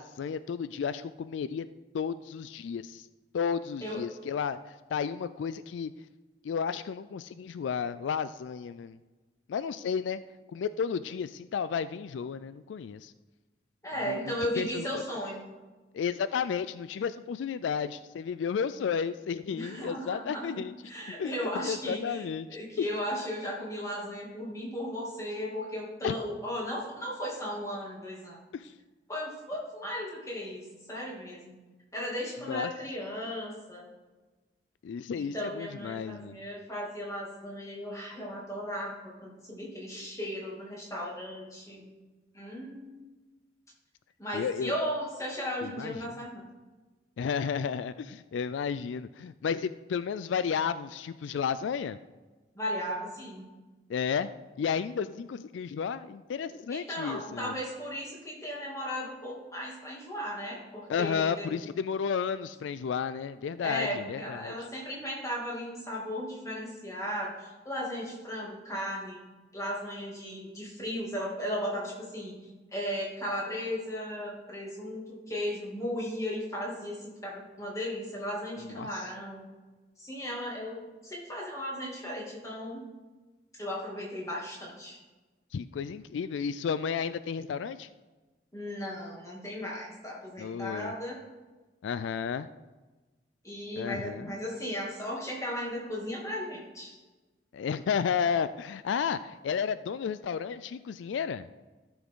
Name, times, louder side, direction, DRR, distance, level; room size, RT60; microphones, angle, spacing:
voice 1, 0.0-1.7 1.9-3.1 3.3-5.9 6.4-9.0 9.5-10.2 10.5-13.1 14.0-15.0 15.9-20.7 21.2-21.3 21.7-22.5 22.8-22.9 26.0-26.1 28.5-28.7 32.5-32.7 34.8-36.4 44.3-44.7 45.6-46.2 47.2-52.0 53.9-54.3 54.6-57.6 60.9-64.7 78.6-79.0 85.5-87.9 90.4-90.9 91.8-92.5 93.8-94.3 97.5-101.5, left 6 dB, 85° left, 14 dB, 0.3 m, -32 dB
voice 2, 13.8-15.5 19.5-28.4 29.1-31.6 31.9-33.9 35.1-38.9 39.2-41.9 42.3-43.0 44.2-46.4 52.5-53.5 56.7-61.6 63.6-69.2 69.5-72.3 72.7-79.5 80.0-82.8 83.6-85.0 88.5-91.2 93.4-97.0, equal, 15° left, -4 dB, 2.4 m, -36 dB
13.5 x 6.1 x 3.7 m, 1.2 s
head